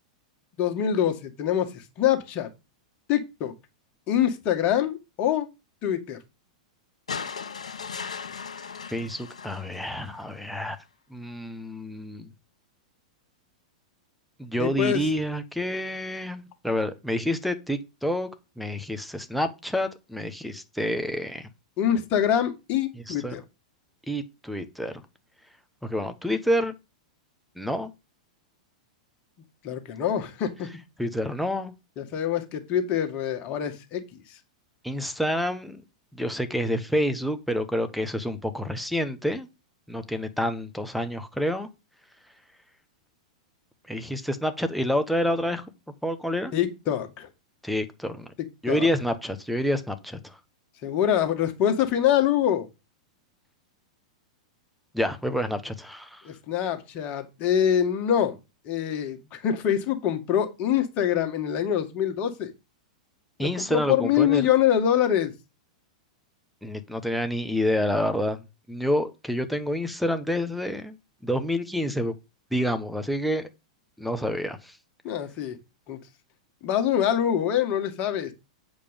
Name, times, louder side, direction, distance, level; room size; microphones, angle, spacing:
voice 1, 0.6-2.5 3.1-3.5 4.1-5.5 5.8-6.2 14.6-15.0 21.8-23.4 29.6-30.7 32.0-34.2 46.5-47.3 48.4-48.9 50.8-52.7 56.2-58.4 58.7-62.5 63.4-65.3 75.0-75.6 75.9-76.0 76.6-78.3, left 10 dB, 40° left, 2.0 m, -25 dB
sound 1, 7.1-10.4 11.7-11.8, left 6 dB, 80° left, 1.7 m, -37 dB
voice 2, 8.9-10.8 11.1-12.3 14.4-18.3 18.6-21.5 23.1-23.3 24.1-25.0 25.8-26.7 27.6-27.9 31.0-31.7 34.8-35.8 36.1-39.5 39.9-41.7 43.9-45.6 46.0-46.5 47.6-48.3 48.6-50.4 54.9-56.2 63.4-64.5 66.6-68.4 68.7-71.0 71.2-72.1 72.5-73.4 74.0-74.7, equal, ahead, 1.3 m, -28 dB
8.8 x 5.2 x 5.3 m
hypercardioid pair, 105°, 4 cm